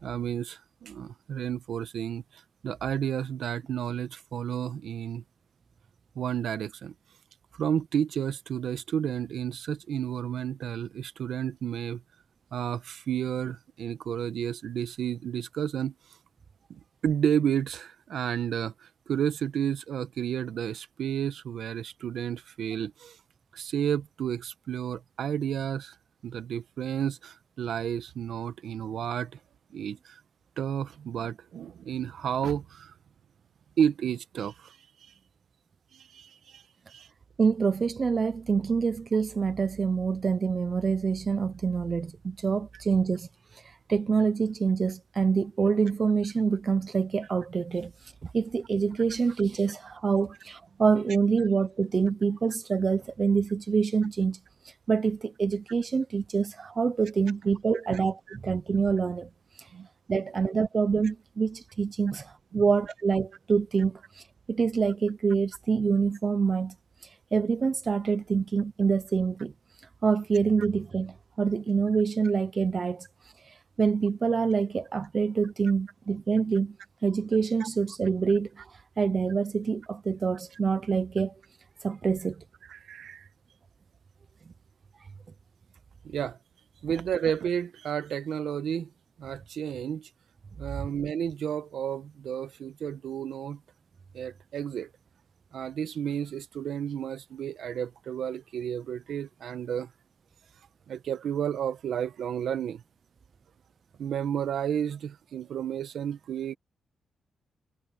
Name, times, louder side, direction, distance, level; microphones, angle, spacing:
voice 1, 0.0-5.2 6.1-6.9 7.6-12.0 12.5-15.9 16.7-23.2 23.5-25.9 26.2-29.3 29.7-30.2 30.6-32.9 33.8-34.8 35.9-36.6 36.9-37.1 57.9-58.0 58.3-58.4 59.7-59.9 77.6-77.7 82.7-83.3 86.0-86.4 86.8-88.9 89.2-90.1 90.6-93.6 94.1-94.9 95.5-99.9 100.9-102.8 104.0-106.5, right 9 dB, 70° right, 1.1 m, -31 dB
voice 2, 37.4-59.7 60.1-76.8 77.0-81.4 81.8-82.4, right 5 dB, 35° right, 0.5 m, -26 dB
wide cardioid pair, 140°, 0 cm